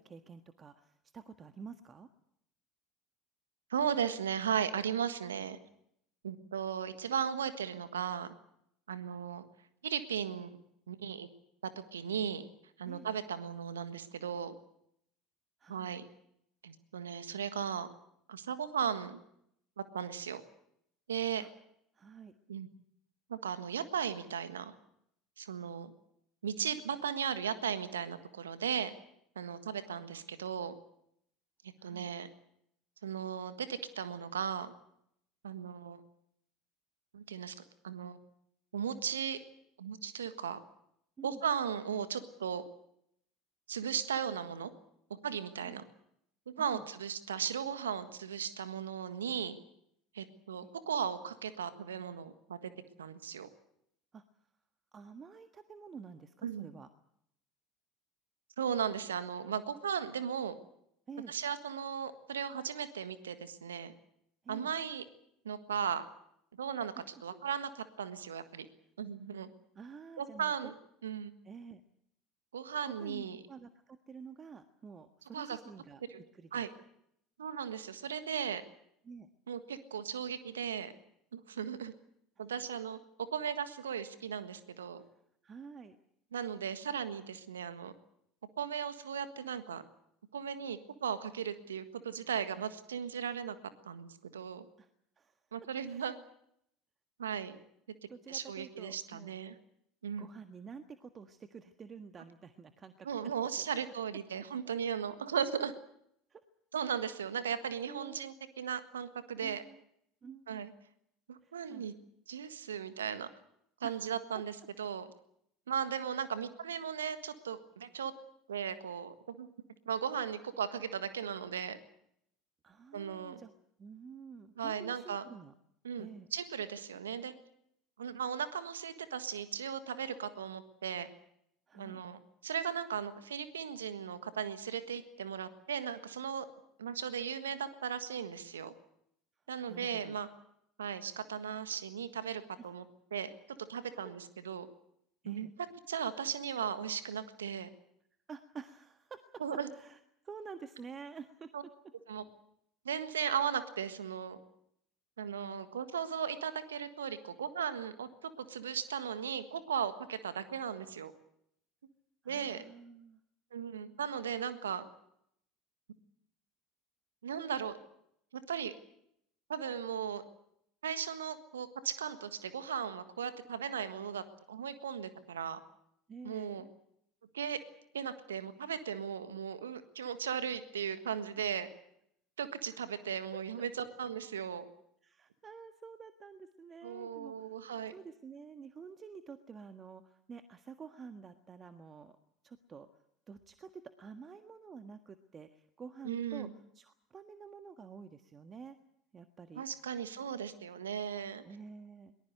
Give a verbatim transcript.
経験とかしたことありますか？そうですね、はい、ありますね。うんと、一番覚えてるのが、あの、フィリピンに行った時に、あの、食べええ。たものなんですけど、はい。はい。えっとね、それが朝ごはんだったんですよ。で、あ、はい。うん、なんかあの屋台みたいな、その、道端にある屋台みたいなところで、あの、食べたんですけど、えっとはい。ね、その出てきたものが、あの、なんて言うんですか、あの、お餅お餅というか、ごうん。飯をちょっと潰したようなもの、おはぎみたいな。はい。ご飯をええ。潰した白ご飯を潰したものに、えっと、ココアをかけた食べ物が出てきたんですよ。あ、甘い食べ物なんですか？そうん。れは。そうなんですよ。あの、ま、ご飯でも、ええ、私はその、それを初めて見てですね、ええ。甘いのか、どうなのかちょっとわからなかったんですよ、やっぱり。ああ、ご飯じゃもうごうん、ええ、ご飯ご飯にコにコアがかかってるのが、もうそれ自ココアがかか身がびってる。っくりで。はい、そうなんですよ。それで、ね。もう結構衝撃で、私あの、お米がすごい好きなんですけど、はい。なので、さらにですね、あの、お米をそうやってなんか、お米にココアをかけるっていうこと自体がまず信じられなかったんですけど、ま、それがはい、出てきどちらかて衝というと、撃でしたもね。ううご飯ん。になんてことをしてくれてるんだみたいな感覚もうもうおっしゃるなんですよね。通りで、ほんとにあのそうなんですよ。なんかやっぱり日本人ええ、的な感覚で、ええ。うん。はい。ご飯にジュースみたいな感じだったんですけど、まあ、でもなんか見た目もね、ちょっとべちょってこう、ま、ご飯にココアかけただけなので、あああ、のじゃ、うーん、ほんはい、とになんか、シンプルな。うん、ええ、シンプルですよね。で、うん、ま、お腹も空いてたし、一応食べるかと思って、あはい。の、それがなんかあの、フィリピン人の方に連れて行ってもらって、なんかその場所で有名だったらしいんですよ。なので、なるほど。まあ、はい、仕方なしに食べるかと思って、ちょっと食べたんですけど、ええ。めちゃくちゃ私には美味しくなくて、あ、そうなんですね。そうなんです、もう全然合わなくて、その、あの、ご想像いただける通り、こうご飯をちょっと潰したのに、ココアをかけただけなんですよ。あで、あ、うん、なのでなんか、なんだろう、やっぱり多分もう、最初のこう価値観としてご飯はこうやって食べないものだって思い込んでたから、えもえ。う受け付けなくて、もう食べても、もう、う、気持ち悪いっていう感じで、一口食べてもうやめちゃったんですよ。ああ、そうだったんですね。でも、そう、はい。そうですね、日本人にとっては、あの、ね、朝ごはんだったらもう、ちょっと、どっちかというと甘いものはなくって、ごう飯とん、しょっぱめのものが多いですよね、やっぱり。確かにそうですよね。ええ。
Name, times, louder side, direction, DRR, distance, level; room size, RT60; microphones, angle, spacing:
voice 1, 0.0-2.1 12.8-13.1 15.6-15.9 21.4-21.5 21.9-22.3 31.8-32.1 41.2-41.4 45.5-45.8 46.7-46.8 54.1-54.2 54.9-56.9 61.1-61.3 64.4-64.7 69.7-70.5 71.4-71.8 72.8-76.0 76.3-76.7 79.0-79.3 85.4-86.0 94.8-94.9 95.2-95.4 95.8-96.1 98.1-99.3 100.2-103.1 103.6-103.7 106.3-106.4 107.9-108.3 109.4-109.8 110.2-110.6 111.4-111.9 113.8-114.1 122.6-123.5 123.8-125.5 126.0-126.3 131.7-132.0 139.7-140.2 142.6-142.7 143.9-144.1 145.2-145.5 148.3-149.3 149.7-150.0 150.2-151.5 162.2-163.2 176.1-176.7 181.4-181.5 183.3-183.7 185.0-187.5 187.9-192.2 192.4-192.9 193.3-196.5 196.7-198.8 199.1-199.6 201.4-202.1, right 6 dB, 30° right, 9 dB, 1.6 m, -50 dB
voice 2, 3.7-5.6 6.2-8.3 8.9-9.4 9.8-10.6 10.9-11.3 11.7-12.5 12.8-14.5 15.7-16.1 16.6-17.9 18.3-19.2 19.8-20.4 21.1-21.4 22.5-22.7 23.3-24.7 25.4-25.9 26.4-28.9 29.3-30.7 31.6-32.3 33.0-34.7 35.4-36.0 37.1-37.5 37.8-38.2 38.7-39.4 39.8-40.6 41.2-42.6 43.7-44.7 45.1-45.8 46.5-49.6 50.1-52.7 53.0-53.5 56.4-56.7 58.6-60.6 61.3-63.9 64.5-65.0 65.4-66.0 66.6-68.7 69.0-69.5 70.2-70.7 71.0-71.3 72.5-73.4 75.3-75.6 76.1-76.2 76.5-76.7 77.4-78.6 79.5-80.9 81.3-81.9 82.4-83.0 83.3-85.0 86.3-87.9 88.6-89.8 90.3-93.6 93.8-94.6 95.5-96.2 97.2-97.6 98.3-99.5 100.0-100.3 103.0-105.7 106.7-109.6 110.5-110.7 111.3-111.9 112.3-113.3 113.8-115.1 115.7-118.1 118.5-119.5 119.8-121.8 122.9-123.4 124.6-125.2 125.8-127.3 128.0-131.1 131.8-136.5 136.8-138.7 139.5-140.3 140.8-142.8 143.1-143.3 143.7-144.7 145.2-145.5 145.9-147.7 149.4-149.7 151.5-151.6 152.1-152.2 152.8-154.4 155.2-161.1 162.2-162.6 163.5-164.8 167.2-167.8 168.3-168.7 169.5-170.2 170.8-175.6 176.2-176.6 177.3-177.6 177.9-181.7 182.4-184.6 186.8-187.9 196.0-196.5 199.5-201.4, right 8 dB, 80° right, 12 dB, 1.5 m, -36 dB
22.5 x 20.5 x 8.0 m, 0.73 s
figure-of-eight pair, 70°, 0 cm